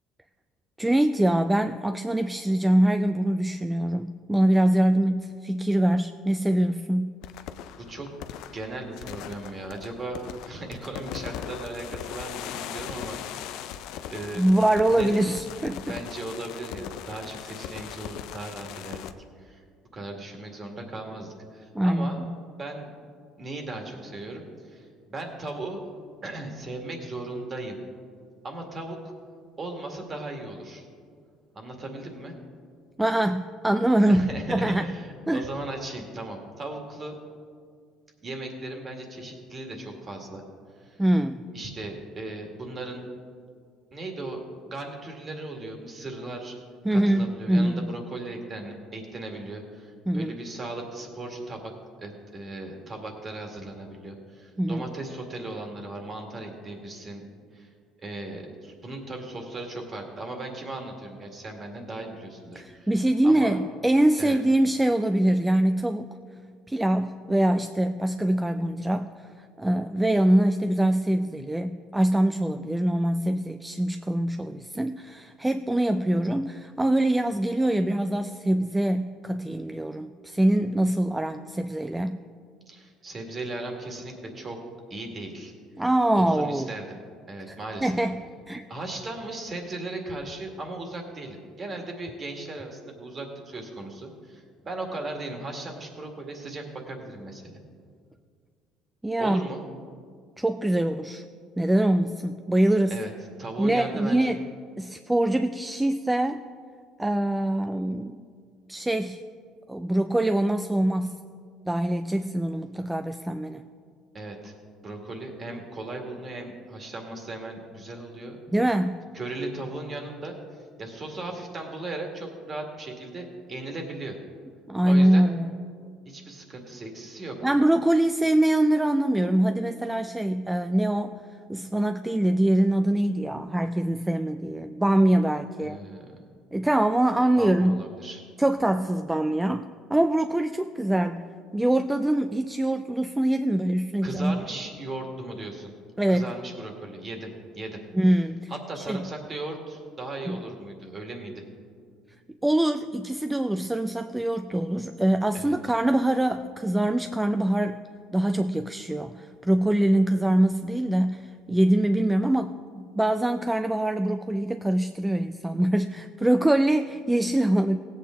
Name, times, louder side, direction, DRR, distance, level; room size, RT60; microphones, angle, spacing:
voice 1, 0.8-7.1 14.4-16.0 21.8-22.3 33.0-34.8 35.3-35.5 41.0-41.6 46.9-47.8 50.1-50.3 54.6-54.8 62.6-66.1 66.7-69.1 69.6-82.2 85.8-86.7 87.5-87.6 87.8-88.2 88.5-88.7 99.0-99.4 100.4-101.2 101.6-103.0 103.6-104.5 104.8-106.4 107.0-108.2 108.7-109.2 109.7-111.2 111.7-113.6 118.5-119.0 124.7-125.5 127.4-131.2 131.5-135.8 136.5-137.8 138.4-144.4 146.0-146.3 147.9-149.1 150.3-150.4 152.4-157.8 158.1-167.8, right 1 dB, 10° right, 8 dB, 0.4 m, -24 dB
sound 1, 7.2-19.1, left 10 dB, 75° left, 0.5 m, -39 dB
voice 2, 7.8-8.1 8.5-13.5 14.1-14.5 14.8-15.1 15.7-19.0 19.4-19.6 19.9-22.2 22.6-22.9 23.4-25.8 26.2-27.8 28.4-29.1 29.6-30.9 31.5-32.3 34.1-37.2 38.2-40.4 40.8-41.0 41.5-43.0 43.9-46.6 46.9-51.7 52.0-57.2 57.5-57.7 58.0-62.9 63.2-63.6 64.2-64.4 82.7-84.6 84.9-85.5 86.1-86.8 87.3-88.0 88.7-97.6 99.2-99.6 102.9-103.1 103.4-104.4 114.1-114.5 114.8-118.4 119.1-124.2 124.8-125.3 126.1-127.4 135.6-136.1 137.4-138.2 144.0-145.7 146.1-147.8 148.5-151.4 155.3-155.6, right 2 dB, 35° right, 3 dB, 2.0 m, -37 dB
16.5 x 8.2 x 3.8 m, 2.1 s
supercardioid pair, 95°, 0 cm